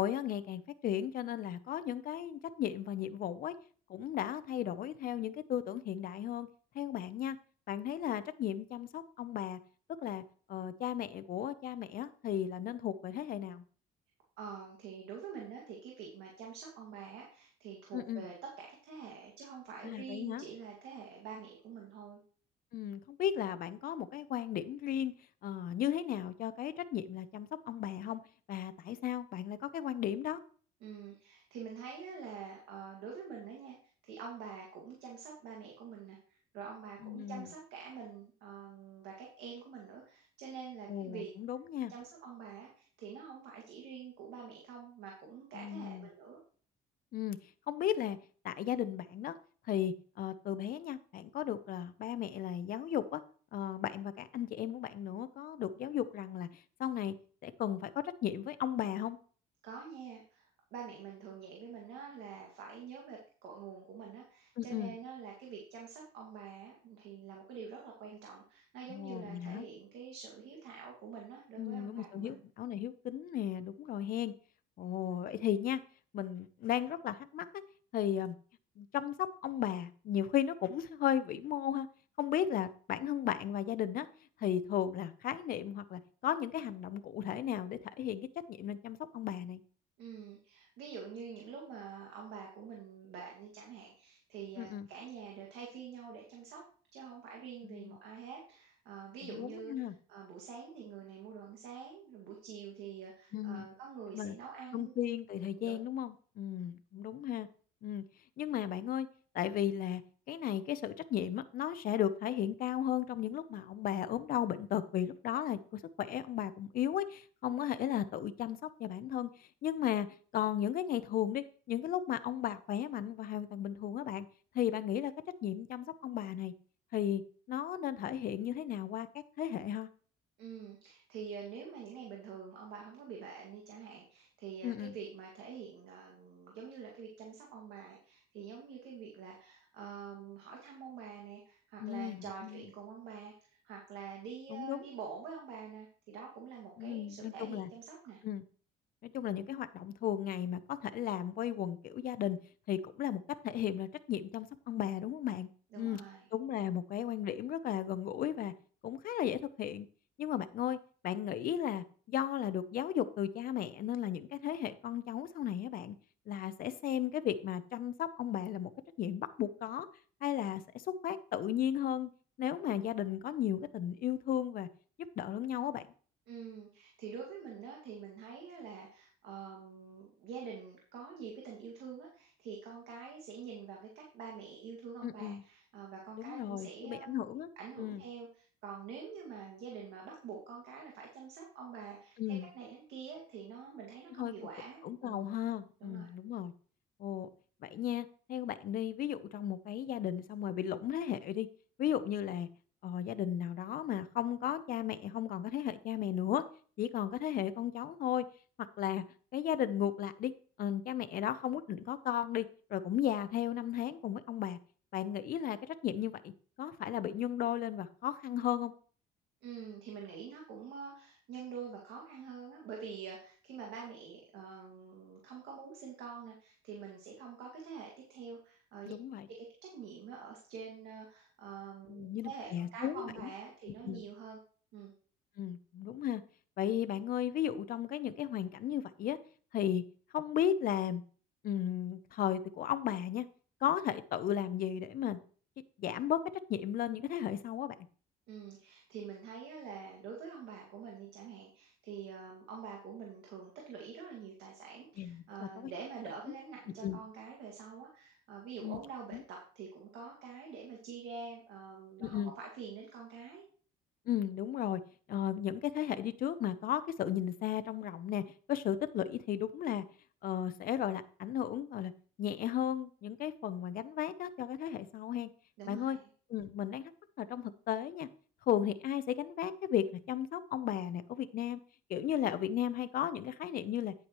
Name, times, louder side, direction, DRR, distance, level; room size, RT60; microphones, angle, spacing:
voice 1, 0.0-3.5 3.9-6.5 6.7-7.4 7.7-9.6 10.0-10.2 10.5-13.6 17.9-18.3 19.8-20.4 22.7-25.1 25.4-28.2 28.5-30.4 37.0-37.5 40.9-41.9 45.5-46.1 47.1-47.4 47.7-48.2 48.4-49.4 49.7-53.2 53.5-56.5 56.8-57.1 57.4-59.2 64.6-64.9 68.9-69.6 71.6-74.3 74.8-75.8 76.1-77.5 77.9-78.4 78.8-81.9 82.2-84.1 84.4-89.6 94.6-94.9 97.6-98.0 99.2-99.9 103.3-103.7 104.1-104.4 104.7-107.5 107.8-108.0 108.4-109.1 109.3-110.0 110.3-119.3 119.6-120.1 120.3-124.3 124.5-125.1 125.4-126.5 126.9-127.2 127.5-129.1 129.4-129.9 134.6-134.9 141.8-142.7 144.5-144.8 146.8-147.7 148.2-148.4 149.0-152.4 152.7-155.5 155.8-156.0 156.3-158.5 158.8-159.9 160.2-160.8 161.0-165.9 166.3-168.7 169.0-169.9 170.2-172.1 172.4-174.7 175.2-175.8 185.0-185.4 186.1-187.5 187.8-188.0 192.2-192.5 194.2-194.3 194.8-196.5 197.0-197.3 197.6-201.5 201.8-202.5 202.8-206.4 206.8-208.3 208.8-209.0 209.3-210.3 210.6-214.6 214.9-216.3 216.6-218.7 228.9-229.3 231.9-233.0 233.7-234.0 235.4-236.2 236.6-239.2 239.5-239.8 240.1-241.0 241.4-243.3 243.6-245.2 245.8-246.2 246.5-247.7 255.0-255.7 256.8-257.0 258.6-258.8 259.1-259.2 262.0-262.3 264.1-264.8 265.1-268.2 268.5-269.8 270.2-271.9 272.2-275.3 275.7-276.0 276.3-276.8 277.2-278.1 278.5-281.6 281.9-283.9, left 11 dB, 60° left, 12 dB, 0.7 m, -35 dB
voice 2, 14.4-22.2 30.8-33.8 34.0-41.3 41.9-46.4 59.6-72.4 90.0-96.6 96.9-104.9 105.3-105.8 130.4-148.2 155.7-156.3 176.3-187.3 187.6-195.4 195.8-196.1 219.4-228.9 229.3-234.4 234.7-234.9 248.3-263.4 275.6-276.0, right 6 dB, 85° right, 0 dB, 2.2 m, -47 dB
9.7 x 8.4 x 3.1 m, 0.43 s
cardioid pair, 110°, 17 cm